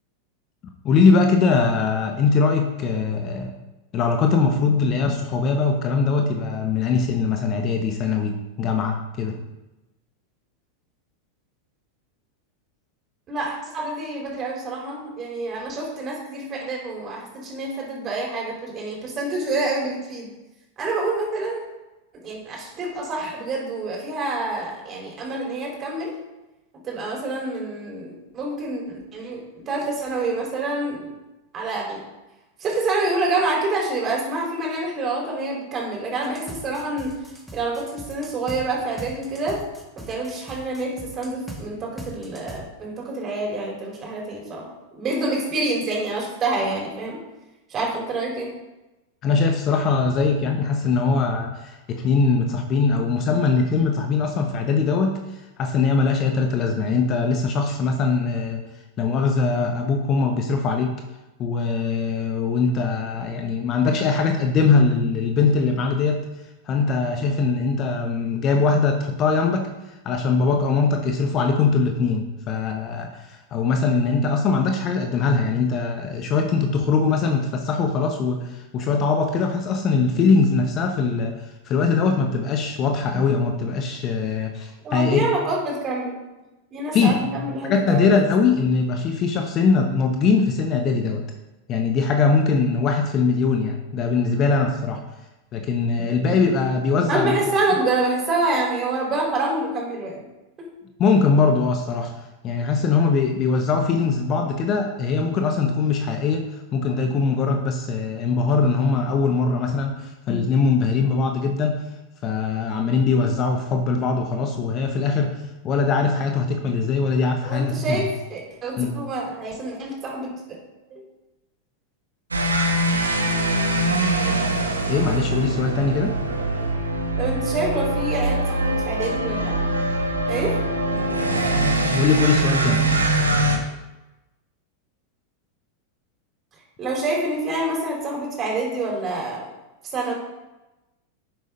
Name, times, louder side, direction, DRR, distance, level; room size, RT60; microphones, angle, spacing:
voice 1, 0.8-3.5 3.9-9.4 49.2-55.2 55.6-58.6 59.0-60.9 61.4-66.2 66.7-85.3 86.9-91.2 91.7-95.0 95.5-97.4 101.0-102.1 102.4-111.8 112.2-118.0 118.8-119.0 124.9-126.2 131.9-132.8, left 4 dB, 35° left, 5 dB, 1.3 m, -21 dB
voice 2, 13.3-20.3 20.8-21.6 22.2-26.1 26.8-31.1 31.5-32.0 32.6-37.2 37.5-39.6 40.0-47.2 47.7-48.5 84.8-86.1 86.7-88.1 97.1-100.3 100.6-100.7 104.4-104.6 117.4-120.6 120.9-121.0 127.2-129.7 130.3-130.6 136.8-139.5 139.9-140.1, right 2 dB, 30° right, -1 dB, 4.4 m, -27 dB
sound 1, 36.2-38.6 39.0-41.6 42.0-42.6, right 1 dB, ahead, 2.4 m, -39 dB
Autumnal VO Bed, 122.3-133.6, right 1 dB, 80° right, 1.6 m, -23 dB
12.0 x 9.4 x 4.1 m, 1.0 s
figure-of-eight pair, 90°, 0 cm